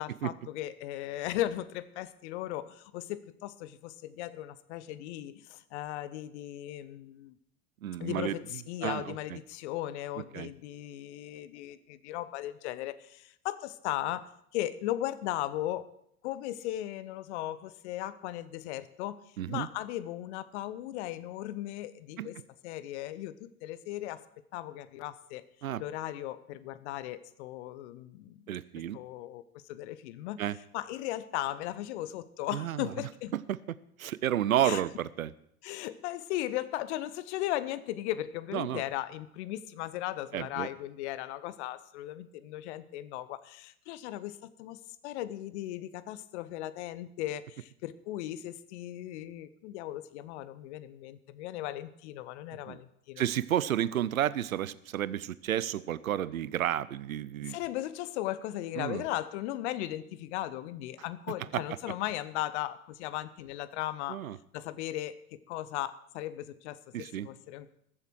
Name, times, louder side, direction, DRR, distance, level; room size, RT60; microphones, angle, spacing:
voice 1, 0.0-7.3 8.0-15.9 16.2-19.2 19.5-22.4 22.6-24.2 24.5-25.4 25.8-28.4 28.9-30.4 30.7-33.3 34.6-34.8 35.6-53.2 57.4-64.2 64.5-67.7, left 14 dB, 50° left, 15 dB, 0.9 m, -37 dB
voice 2, 7.8-8.3 8.8-9.4 10.3-10.5 19.4-19.7 22.2-22.3 25.6-25.8 28.5-29.0 30.4-30.6 32.5-32.9 33.3-33.6 34.0-35.3 38.5-38.8 40.3-40.7 52.7-52.8 53.2-57.6 58.8-59.0 61.5-61.6 64.1-64.4 66.9-67.3, right 11 dB, 75° right, 19 dB, 0.6 m, -31 dB
21.0 x 7.5 x 4.7 m, 0.71 s
figure-of-eight pair, 75°, 42 cm